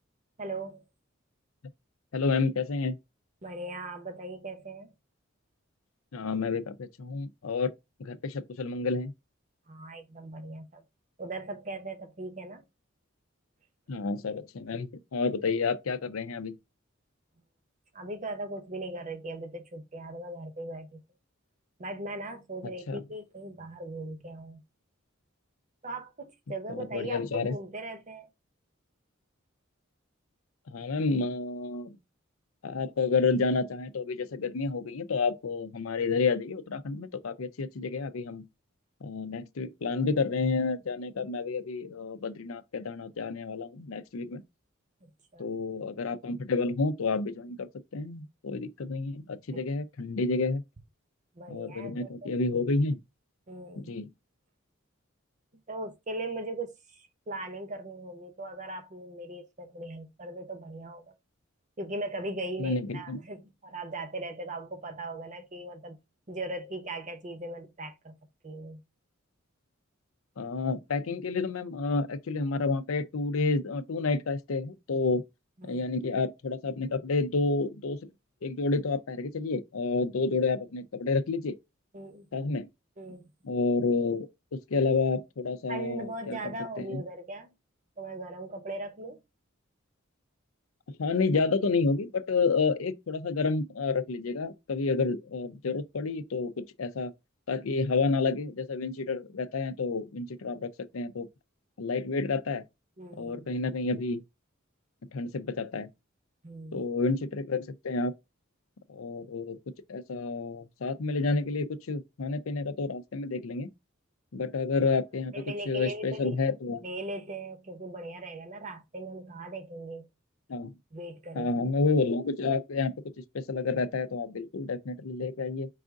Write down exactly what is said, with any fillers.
Hello. Hello ma'am, कैसे हैं? बढ़िया, आप बताइए कैसे हैं। हाँ, मैं भी काफ़ी अच्छा हूँ। और घर पे सब कुशल मंगल हैं? हाँ, एकदम बढ़िया सब। उधर सब कैसे हैं? सब ठीक है ना? हाँ, सब अच्छे हैं मैम। और बताइए, आप क्या कर रहे हैं अभी? अभी तो ऐसा कुछ भी नहीं कर रही थी, अभी तो छुट्टियां तो मैं घर पे ही बैठी थी। बट मैं ना सोच रही अच्छा। थी कि कहीं बाहर घूम के आऊँ। तो आप कुछ जगह बहुत बताइए, बढ़िया आप तो विचार है। घूमते रहते हैं। हाँ मैम, अ, आप अगर जाना चाहें तो अभी जैसे गर्मियाँ हो गई हैं तो आप हमारे इधर ही आ जाइए उत्तराखंड में। तो काफ़ी अच्छी अच्छी जगह है। अभी हम नेक्स्ट वीक प्लान भी कर रहे हैं जाने का। मैं भी अभी अ, बद्रीनाथ केदारनाथ जाने वाला हूँ नेक्स्ट वीक में। अच्छा। तो अगर आप कंफर्टेबल हों तो आप भी ज्वाइन कर सकते हैं, कोई दिक्कत नहीं है। अच्छी जगह है, ठंडी जगह है। और बढ़िया है गर्मियाँ फिर क्योंकि तो। अभी हो गई हैं। हम्म। जी। तो उसके लिए मुझे कुछ प्लानिंग करनी होगी, तो अगर आप मेरी इसमें थोड़ी हेल्प कर दे तो बढ़िया होगा। क्योंकि मैं कभी गई नहीं मैंने हूँ ना। बिल्कुल। और आप जाते रहते तो आपको पता होगा ना कि मतलब जरूरत की क्या क्या चीजें मैं पैक कर सकती हूँ। पैकिंग के लिए तो मैम एक्चुअली हमारा वहाँ पे टू डेज टू नाइट का स्टे है। तो हाँ। यानी कि आप थोड़ा सा अपने कपड़े दो दो से एक जोड़े तो आप पहन के चलिए, और दो जोड़े आप अपने कपड़े रख लीजिए हम्म। साथ में। हम्म। और उसके अलावा आप थोड़ा सा ठंड बहुत क्या कर ज्यादा सकते होगी हैं। उधर क्या? तो मैं गर्म कपड़े रख लूँ? हाँ, नहीं ज़्यादा तो नहीं होगी, बट एक थोड़ा सा गर्म अ, रख लीजिएगा। कभी अगर अ, जरूरत पड़ी तो कुछ ऐसा, ताकि हवा ना लगे। जैसा विंड शीटर रहता है तो विंड शीटर आप रख सकते हैं, तो लाइट वेट रहता है हम्म। और कहीं ना कहीं अभी ठंड से बचाता है। हम्म। तो विंड शीटर एक रख सकते हैं आप। और कुछ ऐसा साथ में ले जाने के लिए कुछ खाने पीने का तो रास्ते में देख लेंगे। बट अगर आपके यहाँ खाने पे कुछ पीने के लिए भी तो स्पेशल है तो आप। ले लेते हैं, क्योंकि बढ़िया रहेगा ना, रास्ते में हम कहाँ देखेंगे हाँ वेट हाँ हाँ, करेंगे। मैं वही बोल रहा हूँ, कुछ आपके यहाँ पे कुछ स्पेशल अगर रहता है तो आप बिल्कुल डेफिनेटली लेके आइए।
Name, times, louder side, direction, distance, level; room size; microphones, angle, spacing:
voice 1, 0.4-0.9 3.4-4.9 9.7-10.8 11.2-12.6 17.9-21.0 21.8-24.6 25.8-28.3 45.0-45.5 49.5-49.6 51.3-52.3 53.5-53.9 55.7-61.1 61.8-66.0 66.3-68.2 68.4-68.8 75.6-75.8 81.9-82.3 83.0-83.3 85.7-87.5 88.0-89.2 103.0-103.5 106.4-106.8 115.3-116.4 116.8-120.1 120.9-121.6, right 2 dB, 35° right, 0.8 m, -39 dB
voice 2, 2.1-3.0 6.1-7.7 8.0-9.1 13.9-16.6 22.9-23.0 26.8-27.5 30.7-32.0 32.6-38.5 39.0-44.4 45.4-50.6 51.5-53.0 53.8-54.1 62.6-63.2 70.4-75.2 75.6-78.1 78.4-81.6 82.3-82.7 83.4-84.3 84.7-87.0 91.0-97.1 97.5-101.3 101.8-102.6 103.2-104.2 105.1-105.9 106.7-108.1 108.9-109.6 109.9-113.7 114.3-116.8 120.5-120.7 121.4-122.9 123.3-125.7, left 4 dB, 85° left, 0.6 m, -30 dB
4.8 x 2.5 x 3.5 m
head